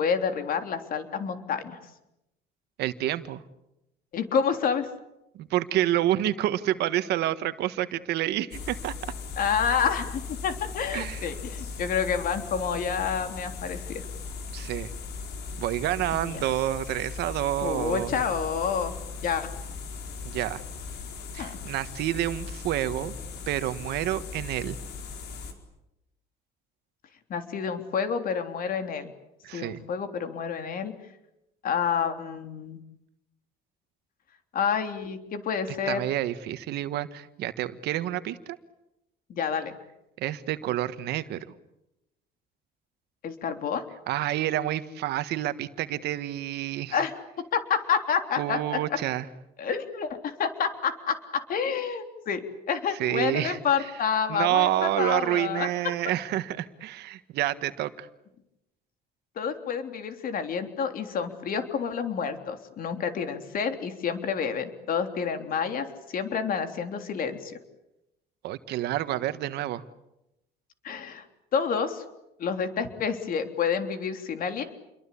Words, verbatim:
puede derribar las altas montañas? El tiempo. ¿Y cómo sabes? Porque lo único se parece a la otra cosa que te leí. Ah, sí, yo creo que van como ya me ha parecido. Sí, voy ganando tres a dos. Oh, chao, ya. Ya. Nací de un fuego, pero muero en él. Nací de un fuego, pero muero en él. Nací sí. de un fuego, pero muero en él. Um... Ay, ¿qué puede Está ser? Está media difícil igual. Ya te... ¿Quieres una pista? Ya, dale. Es de color negro. ¿El carbón? Ay, era muy fácil la pista que te di. Pucha. Sí. Sí. Bueno, no importa. No, lo arruiné. Ya te toca. Todos pueden vivir sin aliento y son fríos como los muertos. Nunca tienen sed y siempre beben. Todos tienen mallas, siempre andan haciendo silencio. ¡Ay, qué largo! A ver, de nuevo. Todos los de esta especie pueden vivir sin aliento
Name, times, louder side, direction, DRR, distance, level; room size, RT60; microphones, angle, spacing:
voice 1, 0.0-1.8 4.1-4.9 9.4-14.0 16.1-16.4 17.6-18.9 19.2-19.5 21.4-21.6 27.3-29.1 29.5-30.9 31.6-32.8 34.5-36.0 39.3-39.7 43.2-43.8 46.9-47.1 47.5-48.8 49.6-55.7 59.4-67.6 70.8-71.3 71.5-72.0 72.4-74.6, left 6 dB, 55° left, 7 dB, 3.5 m, -29 dB
voice 2, 2.8-3.4 5.3-8.9 10.9-11.3 14.5-14.9 15.6-18.2 20.2-20.6 21.3-23.1 23.5-24.8 29.4-29.8 35.9-38.6 40.2-41.4 44.1-47.0 48.4-49.2 53.0-53.9 54.3-58.1 68.4-69.8, right 13 dB, 80° right, 12 dB, 1.5 m, -28 dB
sound 1, 8.5-25.5, left 4 dB, 80° left, 4.6 m, -38 dB
28.5 x 23.0 x 8.5 m, 0.90 s
cardioid pair, 110°, 17 cm